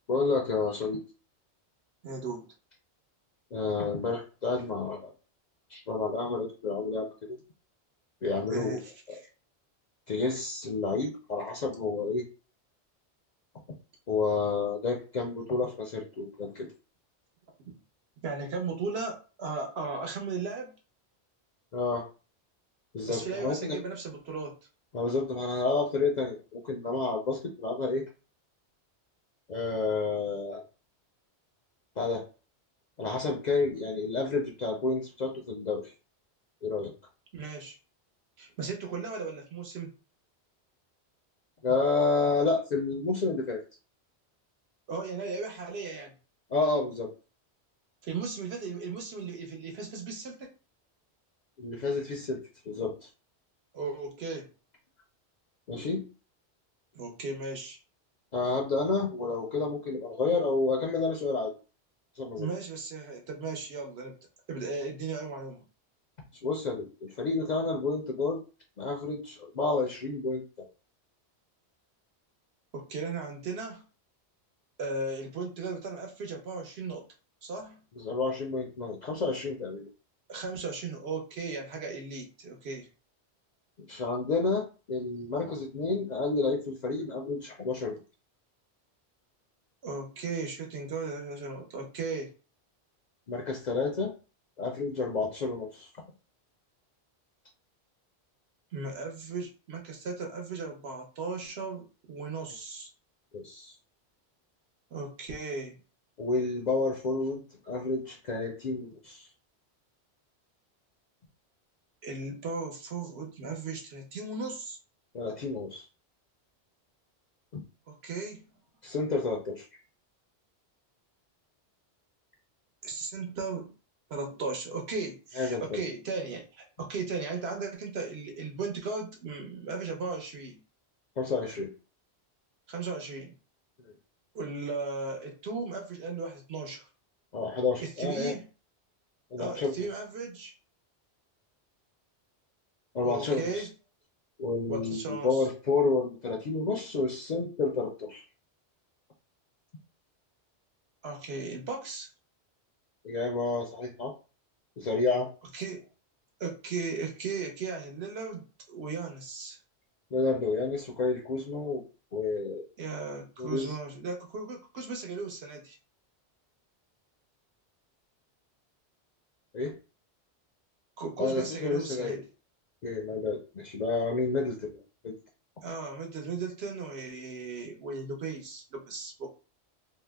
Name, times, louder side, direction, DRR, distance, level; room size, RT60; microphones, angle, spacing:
voice 1, 0.1-1.0 3.5-5.1 5.7-7.4 8.2-8.8 9.1-9.2 10.1-12.3 14.1-16.7 21.7-22.1 22.9-23.8 24.9-28.0 29.5-30.6 32.0-32.2 33.0-35.9 36.6-36.9 41.6-43.6 46.5-47.1 51.6-53.1 55.7-56.0 58.3-61.5 62.2-62.5 66.4-68.4 68.8-70.4 78.0-79.8 83.9-88.0 93.3-94.1 94.6-95.9 103.3-103.7 106.2-109.3 115.1-115.8 117.5-117.6 118.8-119.7 125.4-125.8 131.2-131.7 133.9-134.0 137.3-138.3 139.3-139.7 142.9-143.7 144.4-148.2 153.0-154.1 154.8-155.3 160.1-161.8 162.1-162.6 163.4-163.8 169.5-169.7 171.2-172.2 172.8-175.1, left 3 dB, 55° left, 1 dB, 0.5 m, -30 dB
voice 2, 2.0-2.5 8.5-9.2 17.6-17.7 18.2-20.7 23.1-24.5 37.3-37.8 38.4-39.9 44.9-46.1 48.0-50.5 53.7-54.5 56.9-57.8 62.4-64.1 64.5-65.6 72.7-73.8 74.8-77.0 77.4-77.8 80.3-82.9 89.8-92.3 98.7-102.9 104.9-105.8 112.0-114.8 117.9-118.4 122.8-123.7 124.1-130.6 132.7-133.3 134.3-136.9 137.8-138.4 139.4-140.5 143.0-143.7 144.7-145.5 151.0-152.1 155.5-155.9 156.4-159.6 162.8-165.8 171.0-172.2 175.6-179.3, right 4 dB, 70° right, 2 dB, 1.0 m, -36 dB
2.7 x 2.0 x 3.3 m, 0.34 s
omnidirectional pair, 1.1 m